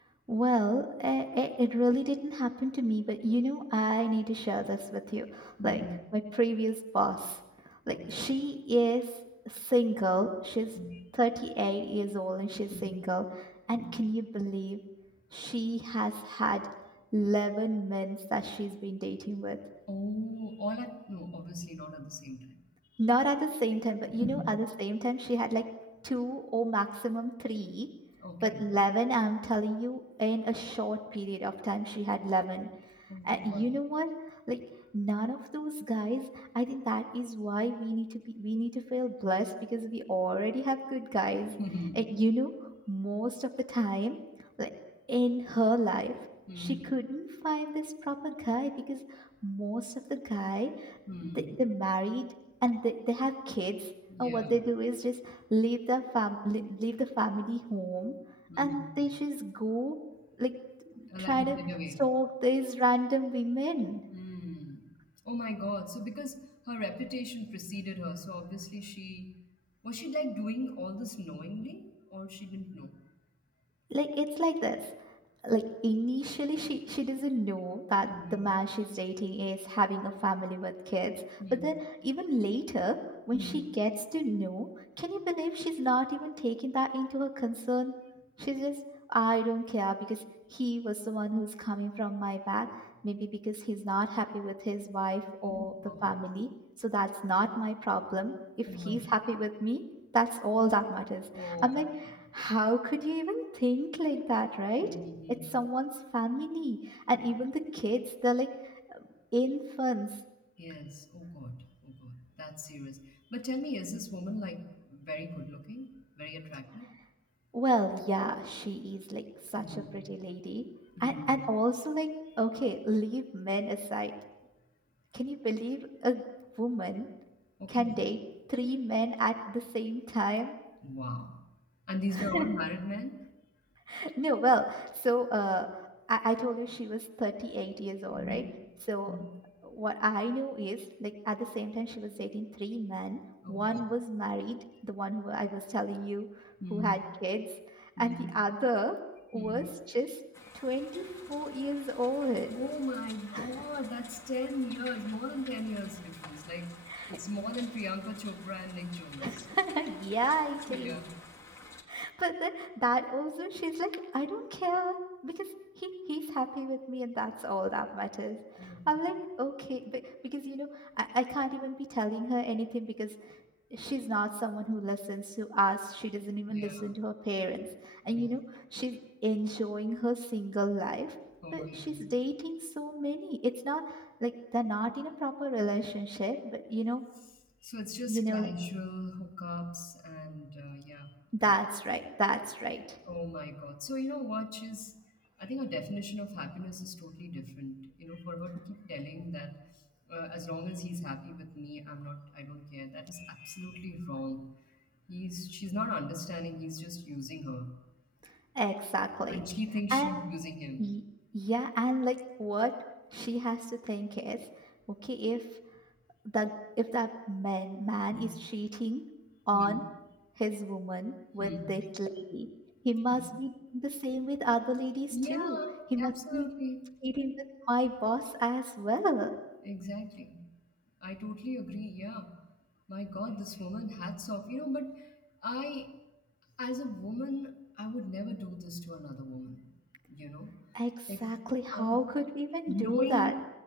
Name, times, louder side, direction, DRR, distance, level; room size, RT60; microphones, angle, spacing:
voice 1, 0.3-5.8 6.1-7.4 7.7-9.1 9.5-10.7 11.2-14.8 15.3-16.6 17.1-19.6 23.0-25.6 26.0-27.9 28.4-32.7 33.2-34.6 34.9-41.5 42.0-42.5 42.9-44.2 44.6-44.7 45.1-46.1 46.6-51.0 51.3-52.3 52.6-53.9 54.2-58.1 58.6-60.0 60.4-60.5 61.0-61.6 62.0-64.0 73.9-74.8 75.4-83.0 83.3-87.9 88.4-88.7 89.1-90.2 90.5-95.7 96.0-96.5 96.8-99.8 100.1-104.9 105.4-109.0 109.3-110.1 117.5-119.2 119.5-120.6 121.0-122.1 122.4-124.1 125.1-126.2 126.6-127.1 127.7-128.2 128.5-130.6 132.2-132.5 133.9-135.7 136.1-138.4 138.9-139.1 139.7-143.2 143.5-149.0 149.3-149.6 149.9-150.2 150.6-152.5 153.3-153.6 156.9-157.2 159.2-161.0 161.9-164.9 165.2-165.5 165.8-173.4 173.7-181.1 181.5-187.0 188.1-188.5 191.3-193.0 208.6-209.4 209.9-210.1 210.8-211.0 211.3-212.7 213.1-214.7 215.0-215.5 216.3-216.5 216.8-219.0 219.5-219.8 220.4-222.5 222.8-225.6 225.9-226.4 227.0-229.3 240.7-243.3, right 1 dB, 25° right, 6 dB, 2.1 m, -31 dB
voice 2, 5.6-5.9 7.9-8.2 10.8-10.9 12.7-12.9 13.7-13.9 19.9-22.7 24.1-24.4 28.2-28.6 33.1-33.6 41.6-42.0 46.5-46.8 51.1-51.5 54.1-54.6 58.5-59.1 61.1-62.0 64.1-64.9 65.2-66.4 66.6-69.3 69.8-73.0 78.1-78.4 81.4-81.6 83.3-83.7 95.4-96.1 98.7-99.0 101.3-101.8 104.8-105.5 110.6-114.6 114.9-115.9 116.2-116.9 119.5-120.1 121.0-121.4 127.6-127.9 130.8-131.4 131.9-133.2 138.1-138.5 139.1-139.3 143.4-143.6 146.6-146.9 148.0-148.3 149.3-149.6 152.5-156.7 157.1-159.5 160.7-161.1 168.6-168.8 176.5-176.9 178.0-178.3 181.4-182.0 187.6-191.1 191.4-191.5 193.1-194.9 195.4-199.5 200.1-204.4 205.1-207.7 209.3-210.8 218.1-218.3 219.5-219.8 221.4-221.7 223.1-223.2 225.1-226.8 229.6-230.4 231.0-232.3 232.9-235.1 235.4-235.9 236.6-239.6 240.1-240.5 241.1-241.2 241.7-242.0 242.7-243.3, left 1 dB, 45° left, 3 dB, 2.5 m, -38 dB
sound 1, 150.3-161.8, left 3 dB, 15° left, 3.7 m, -50 dB
27.5 x 19.5 x 9.7 m, 0.96 s
head